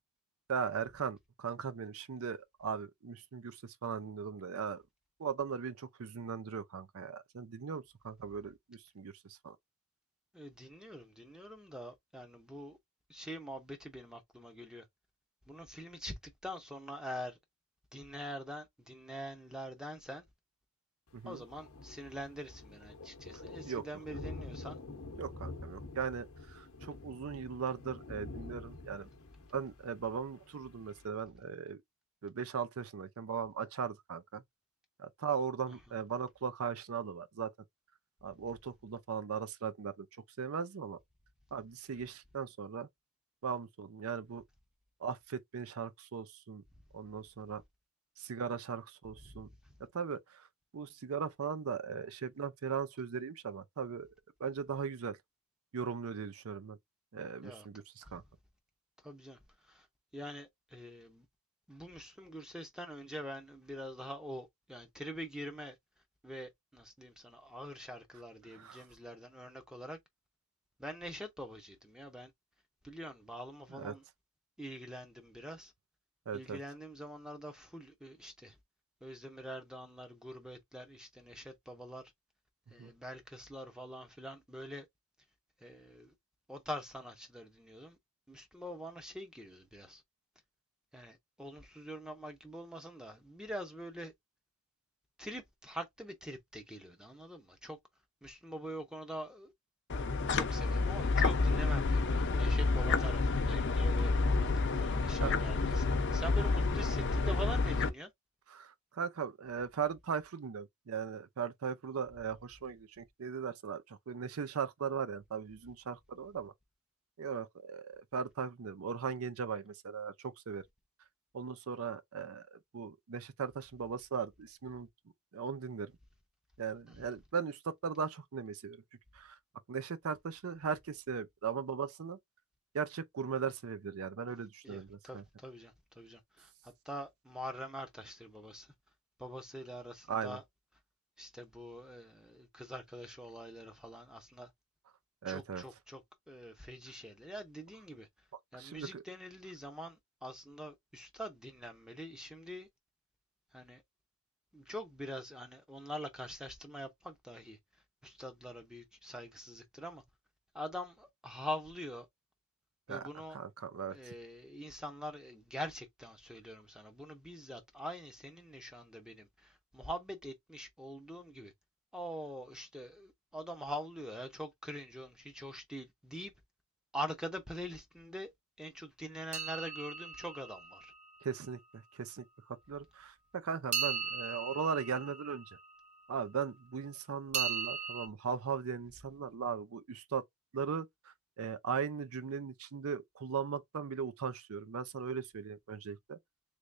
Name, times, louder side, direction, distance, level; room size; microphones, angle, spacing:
voice 1, 0.5-4.8 5.2-9.6 21.1-21.4 23.3-23.8 25.2-29.1 29.5-31.8 32.2-34.4 35.0-37.5 38.2-40.1 40.4-41.0 41.5-42.9 43.4-44.4 45.0-46.6 46.9-47.6 48.2-49.5 49.8-50.5 50.7-54.1 54.4-55.2 55.7-56.8 57.1-58.2 68.5-68.8 73.7-73.9 76.3-76.6 82.8-82.9 104.6-104.8 105.2-105.3 108.5-116.5 117.2-120.6 121.3-124.9 125.3-125.9 126.6-128.8 129.1-129.4 129.7-132.2 132.7-135.2 140.1-140.4 145.2-145.6 148.5-149.0 162.9-164.0 181.2-185.6 186.1-190.2 190.5-196.2, right 6 dB, 85° right, 0.5 m, -38 dB
voice 2, 10.3-12.8 13.1-14.9 15.5-17.4 17.9-20.2 21.2-24.8 49.3-49.4 49.6-49.7 57.4-57.7 58.0-58.2 59.0-59.9 60.1-61.3 61.7-65.8 66.2-70.0 70.8-72.3 72.8-74.0 74.6-75.7 76.3-78.6 79.0-82.1 82.7-84.9 85.6-86.1 86.5-88.0 88.3-90.0 90.9-94.1 95.2-97.8 98.2-99.5 100.3-104.5 104.8-105.9 106.1-108.1 127.0-127.1 134.6-138.7 139.2-140.4 141.2-144.5 145.3-146.0 146.3-148.1 148.5-152.7 153.5-153.8 154.5-157.6 158.0-160.0 160.5-162.1 162.9-163.4 163.9-171.5 171.9-176.3 176.9-178.3 178.6-180.9, equal, 5° right, 0.6 m, -45 dB
Thunder, 21.1-31.1, left 2 dB, 80° left, 0.8 m, -48 dB
sound 1, 99.9-107.9, left 3 dB, 55° left, 0.6 m, -29 dB
sound 2, 179.3-181.4 183.7-186.1 187.3-188.1, right 6 dB, 30° right, 0.9 m, -38 dB
3.4 x 3.1 x 2.5 m
head